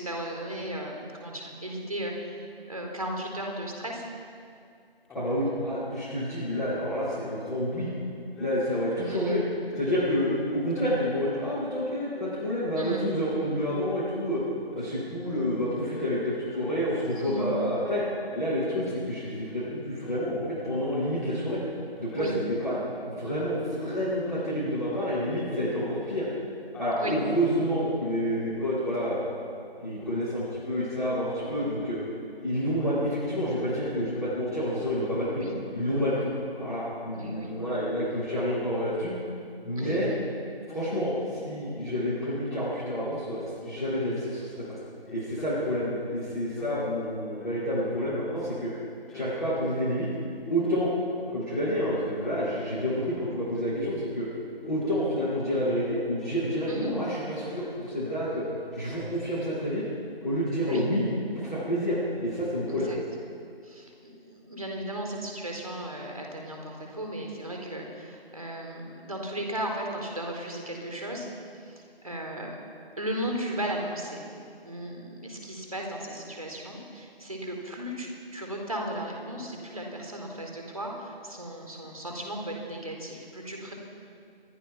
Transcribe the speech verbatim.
Ça aurait, heu, comment dire? Évité, heu heu, quarante-huit heures de stress? Ah bah oui, ah, je te le dis, mais là, alors là, c'est un grand oui. Là, ça aurait tout changé. C'est-à-dire qu'au contraire, ils m'auraient dit: «Ah mais t'inquiète, pas de problème, bah Mmh vas-y, mh. vous avez rendez-vous avant et tout, heu heu, c'est cool, heu, bah profite avec ta petite soirée, on se revoit, bah, après». Là, le truc, c'est que je les ai vrai vus vraiment, en fait, pendant limite la soirée. Donc là, Oui. c'était pas vraiment, vraiment pas terrible de ma part et limite, ça a été encore pire. Alors Oui. heureusement que mes mes potes, voilà, ils connaissent un petit peu, ils savent un petit peu, donc heu, ils l'ont mal effectivement, je vais pas dire que je vais pas te mentir en disant: «Ils l'ont pas mal pris». Oui. Ils l'ont mal pris. Voilà, Oui, mmh, oui. voilà, il y en a que j'y arrive encore là-dessus. Mais franchement, si j'avais prévenu quarante-huit heures avant, ça s jamais de la vie ça se serait passé. Et c'est ça le problème et c'est ça mon véritable problème maintenant, c'est que j'arrive pas à poser des limites. Autant, comme tu l'as dit, hein, c'est voilà, j'ai j'ai bien compris quand tu m'as posé la question, c'est qu'autant finalement dire la vérité, dire Mmh directement: mh. «Ah je suis pas sûr pour cette date, heu, je vous confirme ça très vite», au lieu de dire Oui. oui pour faire plaisir et ça, c'est mon problème. Exact. Bien évidemment, cette situation, heu, elle t'a mis en porte-à-faux, mais c'est vrai que, hem, dans tous les cas, en fait, quand tu dois refuser quelque chose, heu, le non, tu vas l'annoncer. Mmh, mais ce qui se passe dans ces situations, c'est que plus tu tu retardes la réponse et plus la personne en face de toi, son son sentiment peut être négatif. Plus tu pré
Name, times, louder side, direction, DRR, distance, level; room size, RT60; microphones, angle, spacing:
voice 1, 0.0-2.4 2.7-4.0 9.1-9.4 12.8-13.0 17.2-17.5 22.2-22.3 27.0-27.1 35.4-35.5 37.1-37.5 39.8-40.2 56.7-56.9 60.7-60.9 62.7-63.0 63.6-71.3 71.6-72.6 73.0-74.2 74.6-83.7, right 1 dB, 35° right, 1 dB, 4.1 m, -35 dB
voice 2, 5.1-7.8 8.3-9.3 9.7-14.3 14.7-18.0 18.3-21.5 21.9-22.7 23.0-26.2 26.7-29.1 29.7-31.9 32.4-35.4 35.7-36.2 36.5-39.1 39.6-40.0 40.6-44.7 45.0-48.6 49.1-50.0 50.4-50.8 51.3-54.2 54.6-58.4 58.7-59.8 60.2-61.0 61.3-62.9, equal, ahead, -19 dB, 3.3 m, -29 dB
27.0 x 22.5 x 5.8 m, 2.4 s
figure-of-eight pair, 175°, 30 cm